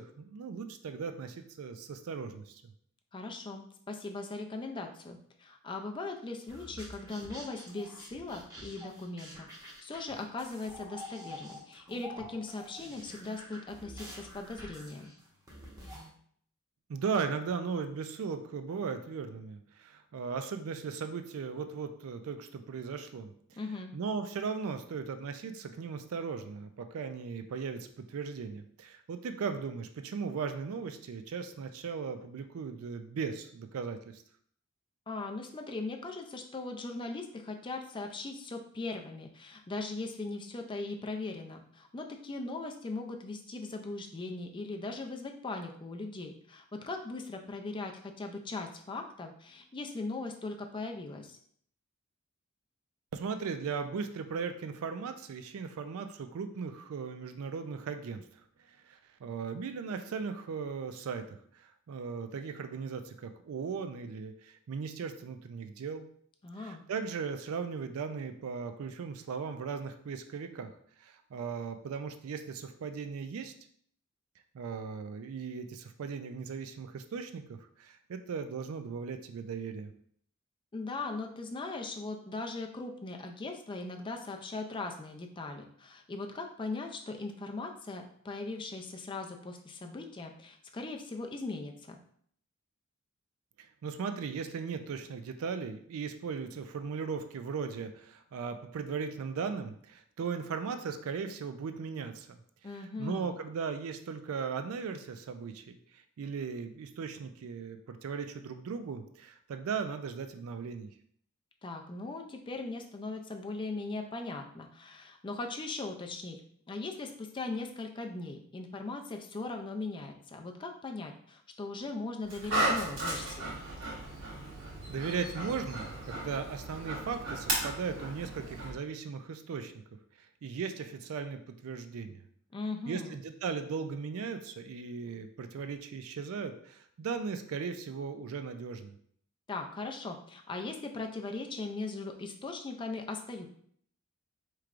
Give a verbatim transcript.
ну, лучше тогда относиться с осторожностью. Хорошо, спасибо за рекомендацию. А бывают ли случаи, когда новость без ссылок и документов все же оказывается достоверной? Или к таким сообщениям всегда стоит относиться с подозрением? Да, иногда новость без ссылок бывают верными, а, особенно если событие вот-вот э, только что произошло. Мгм. Но все равно стоит относиться к ним осторожно, пока не появится подтверждение. Вот ты как думаешь, почему важные новости часто сначала публикуют э, без доказательств? А, ну смотри, мне кажется, что вот журналисты хотят сообщить все первыми, даже если не все-то и проверено. Но такие новости могут ввести в заблуждение или даже вызвать панику у людей. Вот как быстро проверять хотя бы часть фактов, если новость только появилась? Ну, смотри, для быстрой проверки информации ищи информацию крупных э, международных агентств э, или на официальных э, сайтах э, таких организаций, как ООН или Министерство внутренних дел. А, Также сравнивай данные по ключевым словам в разных поисковиках, а, потому что если совпадения есть, а, и эти совпадения в независимых источниках, это должно добавлять тебе доверие. да, но ты знаешь, вот даже крупные агентства иногда сообщают разные детали. И вот как понять, что информация, появившаяся сразу после события, скорее всего изменится? Ну смотри, если нет точных деталей и используются формулировки вроде а, по предварительным данным, то информация, скорее всего, будет меняться. Но Мгм. когда есть только одна версия событий или источники противоречат друг другу, тогда надо ждать обновлений. Так, ну теперь мне становится более-менее понятно. Но хочу еще уточнить, а если спустя несколько дней информация все равно меняется, вот как понять, что уже можно доверять новой версии? Доверять можно, когда основные факты совпадают у нескольких независимых источников и есть официальные подтверждения. Если Угу. детали долго меняются и противоречия исчезают, данные, скорее всего, уже надежны. Так, хорошо. А если противоречия между источниками остаются?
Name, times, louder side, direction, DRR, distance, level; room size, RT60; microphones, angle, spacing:
voice 1, 0.0-2.6 16.9-23.3 23.9-34.2 53.1-58.2 58.7-66.1 66.6-70.7 71.0-73.5 74.5-79.9 93.6-102.4 103.0-110.9 124.9-129.8 130.2-132.2 132.9-138.9, right 5 dB, 80° right, 8 dB, 0.4 m, -37 dB
voice 2, 3.1-15.1 23.6-23.9 35.1-51.4 66.4-66.8 80.7-92.0 102.6-103.4 111.6-116.4 116.7-123.6 132.5-133.2 139.5-143.5, left 3 dB, 25° left, 4 dB, 0.4 m, -39 dB
sound 1, 6.5-16.1, equal, 15° right, 0.8 m, -48 dB
Dog, 122.3-128.7, right 1 dB, 60° right, 1.3 m, -35 dB
4.5 x 3.1 x 2.5 m, 0.62 s
head